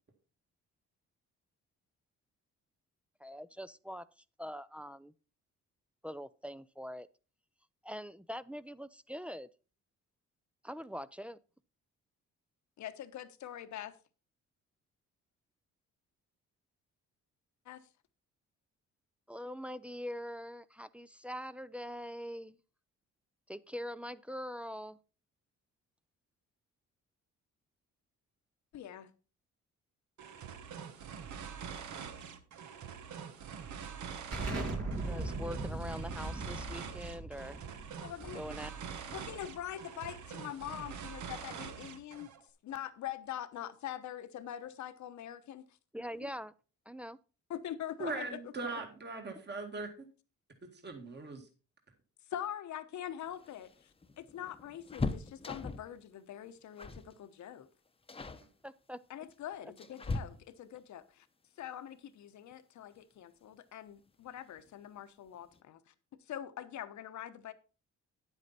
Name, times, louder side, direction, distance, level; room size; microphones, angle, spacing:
voice 1, 3.2-5.1 6.0-7.1 7.8-9.5 10.6-11.4 19.3-22.6 23.5-25.0 35.0-37.7 38.3-38.7 45.9-46.5 46.9-47.2 58.6-59.0 59.6-59.7, equal, 5° right, 0.4 m, -43 dB
voice 2, 12.8-14.0 17.7-17.8 28.7-29.1 38.0-38.4 39.1-42.3 42.6-45.6 47.5-48.4 52.3-53.7 54.2-57.7 59.1-61.3 61.6-65.8 66.3-67.5, left 11 dB, 70° left, 1.1 m, -43 dB
sound 1, 30.2-42.4, right 7 dB, 70° right, 1.3 m, -45 dB
Explosion, 34.3-39.7, right 2 dB, 55° right, 2.4 m, -39 dB
voice 3, 48.0-50.1 50.7-51.5, right 3 dB, 35° right, 2.0 m, -40 dB
sound 2, 53.3-56.0 56.8-57.1 57.4-57.7 58.1-58.5 59.3-60.8 62.5-62.6 63.0-63.1 64.3-64.7 65.0-65.1 65.4-65.6, left 3 dB, 20° left, 0.9 m, -39 dB
9.7 x 8.2 x 4.2 m
cardioid pair, 90°, 30 cm